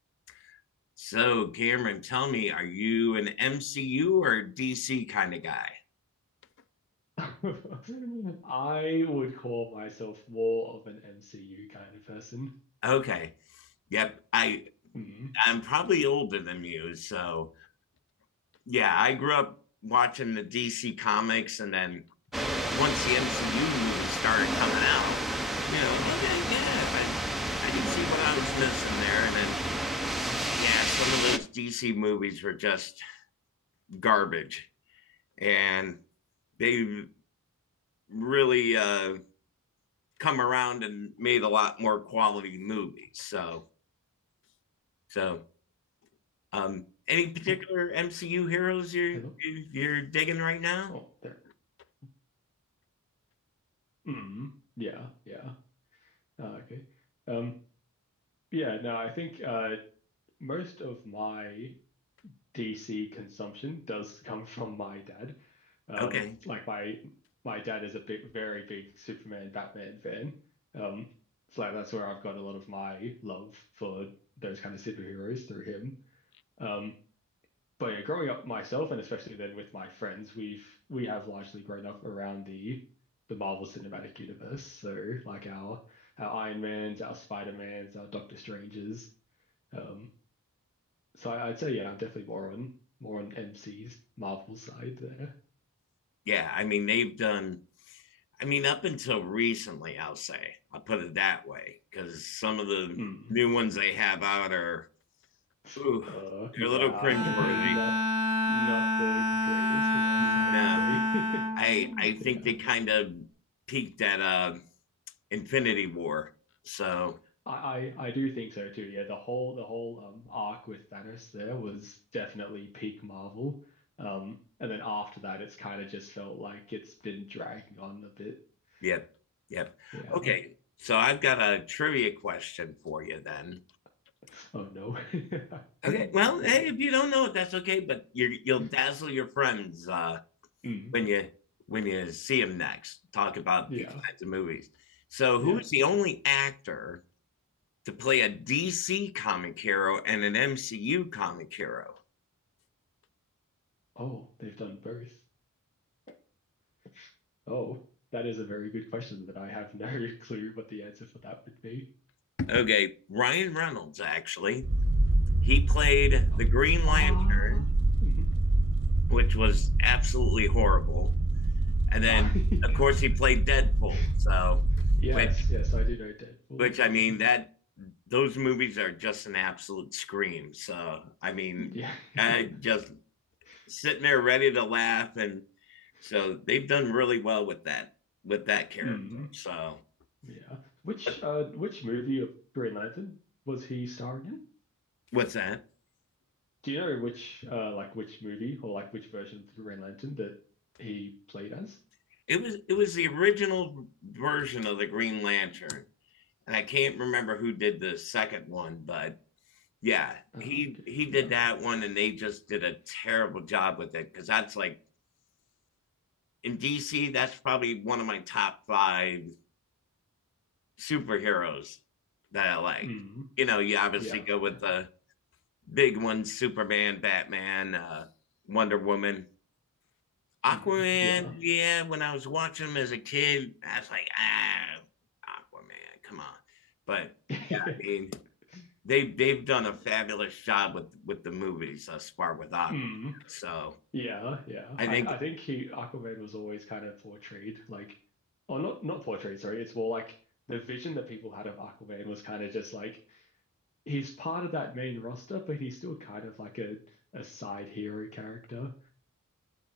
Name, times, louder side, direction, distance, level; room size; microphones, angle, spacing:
voice 1, 1.0-5.8 12.8-13.3 13.9-14.7 15.3-17.5 18.7-19.6 19.8-22.0 22.7-25.2 25.7-27.2 27.6-29.6 30.6-33.2 33.9-34.7 35.4-36.0 36.6-37.1 38.1-39.2 40.2-43.6 45.1-45.4 46.5-50.9 66.0-66.4 96.3-97.6 98.4-103.0 103.3-104.9 105.8-106.2 106.5-107.8 110.2-110.8 111.6-113.3 113.7-114.6 115.3-116.3 116.7-117.2 128.8-129.0 129.5-130.5 130.8-133.6 135.8-140.2 140.9-141.3 141.7-144.7 145.1-147.0 147.9-152.0 162.4-164.7 165.4-167.7 169.1-171.1 171.9-172.3 172.6-174.6 175.1-175.3 176.6-177.5 177.8-181.7 182.2-183.0 183.7-185.4 186.0-187.9 188.2-189.0 189.3-189.8 191.1-191.2 195.1-195.6 202.3-205.8 206.5-209.2 209.8-214.8 216.4-219.3 220.8-221.8 222.3-222.9 223.4-224.9 225.7-228.1 228.5-229.3 230.4-234.8 235.3-236.4 236.9-237.1 237.5-238.1 238.8-242.7 243.3-243.8 244.8-245.1, left 8 dB, 55° left, 0.4 m, -29 dB
voice 2, 7.2-12.5 14.9-15.3 30.3-30.6 49.1-49.3 50.9-51.3 54.0-54.5 54.8-55.5 56.0-56.8 57.3-57.5 58.5-59.8 60.4-61.7 62.2-67.0 67.4-70.3 70.7-71.1 71.5-74.1 74.4-75.9 76.6-76.9 77.8-82.8 83.3-89.1 89.7-90.1 91.1-92.7 93.0-95.3 103.0-103.4 105.6-105.8 106.1-107.9 108.5-111.4 111.8-112.5 117.5-123.5 124.0-128.3 128.7-128.9 129.9-130.3 134.3-136.6 138.6-138.7 140.6-140.9 143.7-144.0 145.4-145.6 154.0-155.2 156.9-157.1 157.5-157.8 158.1-161.8 166.9-167.6 168.0-168.3 172.1-172.4 172.7-172.8 173.9-174.1 175.0-177.1 181.6-182.4 183.4-183.7 185.9-186.1 188.8-189.3 190.2-190.6 190.8-193.2 193.5-194.4 196.6-200.3 200.8-201.8 210.3-210.7 211.1-211.3 217.2-217.3 222.8-223.3 224.0-224.6 230.5-230.6 231.0-231.3 237.3-237.8 238.5-238.7 242.7-243.1 243.9-247.9 248.5-250.2 250.5-253.3 253.9-258.7, left 2 dB, 30° left, 0.8 m, -37 dB
sound 1, 22.3-31.4, right 1 dB, ahead, 0.6 m, -30 dB
Bowed string instrument, 107.1-112.6, left 2 dB, 30° right, 3.0 m, -28 dB
sound 2, 164.6-175.9, right 2 dB, 60° right, 1.0 m, -25 dB
9.5 x 4.2 x 4.1 m
head